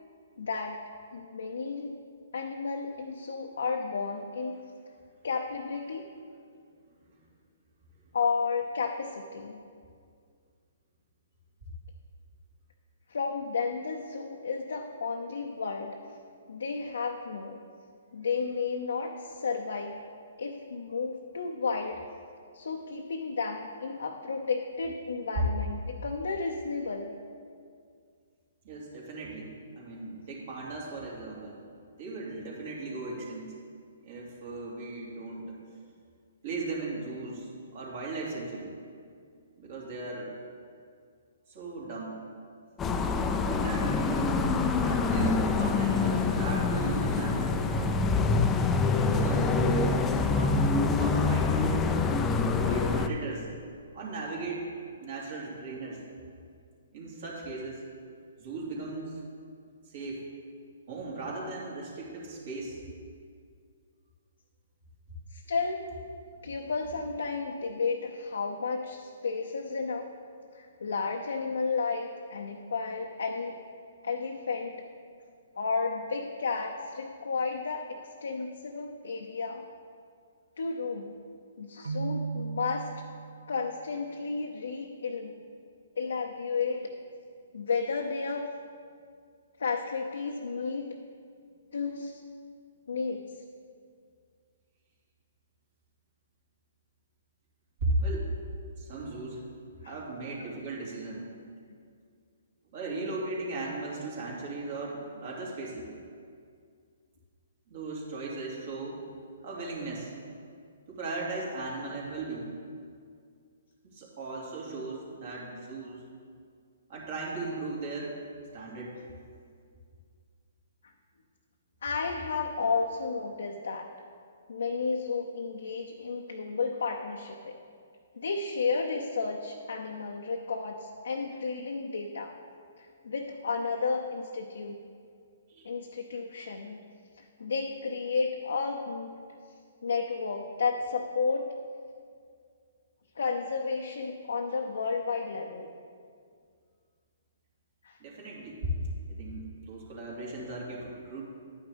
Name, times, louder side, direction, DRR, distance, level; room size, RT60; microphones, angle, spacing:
voice 1, 0.4-0.8 1.1-2.0 2.3-4.5 5.2-6.0 8.1-9.6 13.1-15.9 16.5-17.6 18.1-20.0 20.4-22.0 22.5-27.1 65.3-65.8 66.4-70.1 70.5-73.6 74.0-74.8 75.5-79.6 80.6-81.1 81.6-82.9 83.5-85.3 86.0-86.9 87.5-88.5 89.6-90.9 91.7-92.2 92.9-93.2 99.8-99.9 120.8-120.9 121.8-123.9 124.5-127.6 128.1-132.3 132.8-134.8 135.6-136.8 137.2-139.1 139.8-141.5 143.2-145.7 147.8-148.0, left 4 dB, 70° left, 1 dB, 0.7 m, -32 dB
voice 2, 28.6-29.5 29.8-31.6 32.0-33.5 34.0-35.4 36.4-38.7 39.6-40.3 41.5-42.2 43.5-44.4 44.8-48.1 49.1-51.8 52.5-53.5 53.9-56.0 56.9-57.8 58.4-59.2 59.9-60.2 60.9-62.8 97.8-98.3 98.8-99.4 99.8-101.2 102.7-105.9 107.7-109.0 109.4-110.1 110.9-112.5 113.8-116.0 116.9-118.1 118.5-119.0 135.5-135.7 148.0-148.7 149.1-151.2, right 2 dB, 50° right, -4 dB, 2.9 m, -37 dB
sound 1, 42.8-53.1, left 4 dB, 15° left, 0.5 m, -26 dB
Keyboard (musical), 81.8-83.7, right 5 dB, 80° right, 0.3 m, -36 dB
11.0 x 9.4 x 3.5 m, 2.2 s
figure-of-eight pair, 130°, 0 cm